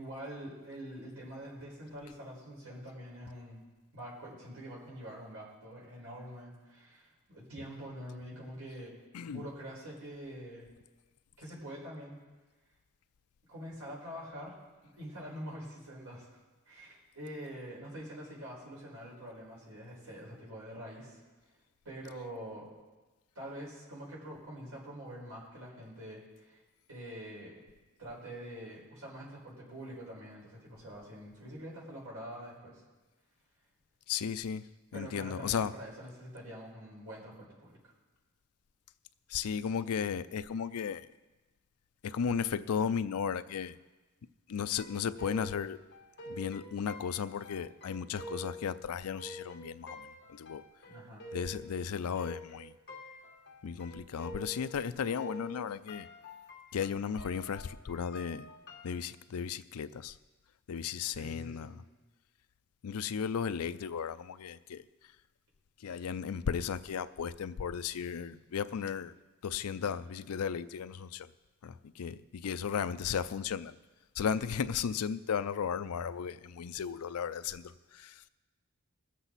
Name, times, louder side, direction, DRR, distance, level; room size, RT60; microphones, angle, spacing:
voice 1, 0.0-3.6 3.9-8.9 9.2-10.7 11.4-12.2 13.5-14.6 14.8-16.4 16.6-21.2 21.8-22.7 23.3-26.6 26.9-27.7 28.0-32.8 34.9-37.8 50.9-51.6 61.1-61.7, equal, 75° right, -5 dB, 5.0 m, -45 dB
voice 2, 9.1-9.5 34.1-34.7 34.9-35.7 39.3-41.1 42.0-43.8 44.5-45.8 46.3-50.6 51.3-52.7 53.6-56.1 56.7-58.5 58.8-60.2 60.7-61.7 62.8-64.8 65.8-69.1 69.4-71.3 71.6-73.8 74.2-77.6 77.9-78.2, left 7 dB, 85° left, 14 dB, 0.4 m, -35 dB
sound 1, 44.7-54.9 55.2-59.0, left 1 dB, 50° left, 1.5 m, -48 dB
21.0 x 7.6 x 4.1 m, 1.2 s
head